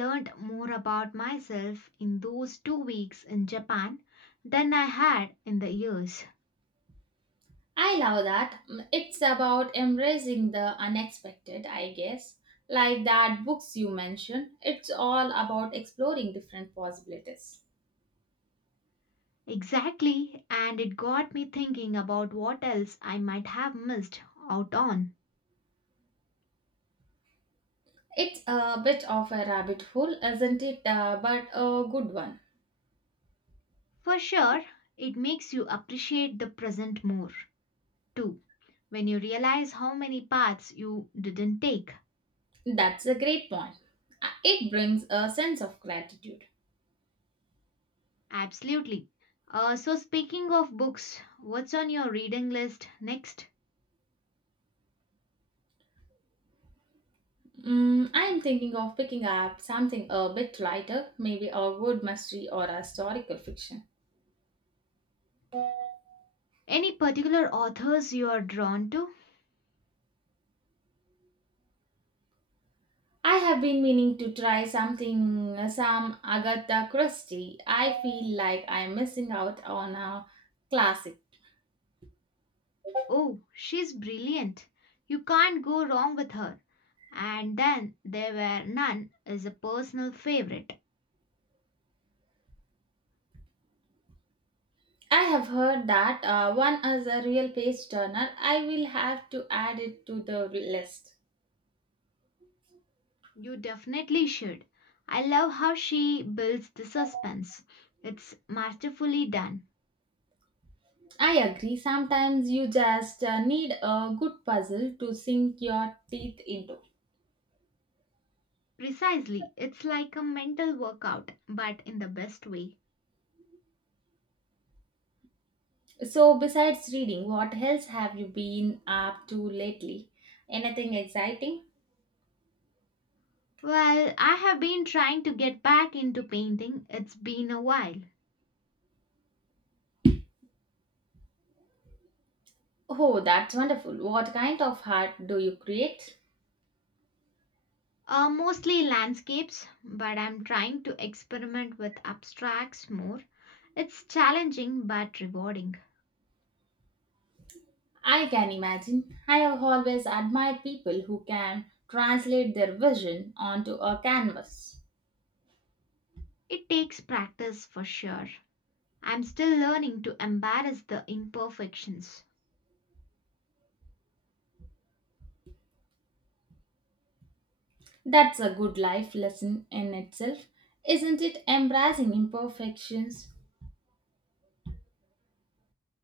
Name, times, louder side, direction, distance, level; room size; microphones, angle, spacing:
voice 1, 0.0-4.0 4.4-6.3 19.5-25.1 34.1-34.7 35.0-37.4 38.2-38.3 38.9-42.0 48.3-49.0 49.5-53.3 66.7-69.1 83.1-84.5 85.1-86.5 87.1-90.6 103.4-104.6 105.1-107.6 108.0-109.6 118.8-121.2 121.5-122.7 133.6-138.0 148.1-153.2 153.5-155.8 166.7-168.4 169.0-172.2, left 4 dB, 50° left, 0.5 m, -29 dB
voice 2, 7.8-12.2 12.7-17.3 28.1-32.4 42.7-43.8 44.2-46.4 57.6-63.8 65.5-66.2 73.2-80.3 80.7-81.1 82.8-83.1 95.1-101.0 107.0-107.3 111.2-116.8 126.0-131.6 140.0-140.2 142.9-146.1 158.0-164.7 178.1-180.4 180.8-183.2, right 3 dB, 25° right, 0.4 m, -28 dB
2.4 x 2.0 x 2.7 m
head